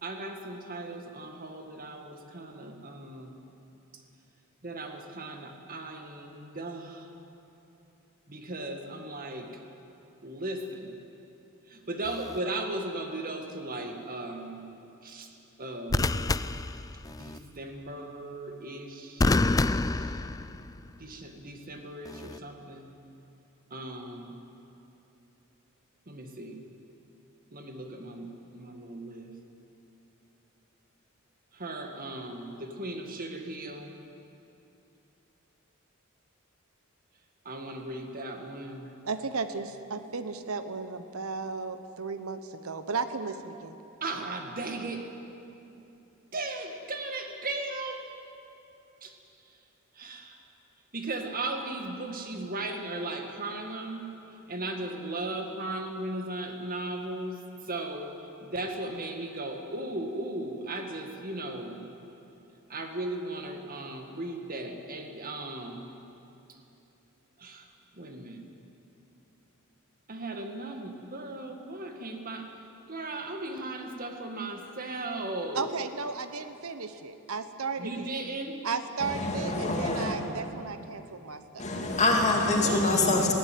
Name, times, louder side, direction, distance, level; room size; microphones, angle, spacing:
voice 1, 0.0-3.3 4.6-7.1 8.3-9.5 10.2-11.0 11.7-14.7 15.0-15.3 15.6-16.3 17.1-20.2 21.0-22.9 23.7-24.4 26.1-26.6 27.5-28.3 28.5-29.3 31.5-33.9 37.5-38.9 44.0-45.1 46.3-48.0 49.0-49.1 50.0-50.4 50.9-54.1 54.5-58.1 58.4-61.8 62.7-65.9 67.4-67.7 67.9-68.5 70.1-72.6 72.9-75.7 77.8-78.6 82.6-83.3, right 2 dB, 45° right, 2.0 m, -37 dB
sound 1, 12.0-12.4 15.9-17.4 19.2-20.9 22.1-22.4, left 2 dB, 15° left, 0.4 m, -28 dB
voice 2, 39.0-43.8 75.5-78.1 78.6-81.6, right 4 dB, 85° right, 1.1 m, -35 dB
voice 3, 79.0-80.1 81.6-83.3, left 2 dB, 35° left, 2.9 m, -25 dB
19.5 x 16.0 x 9.4 m
head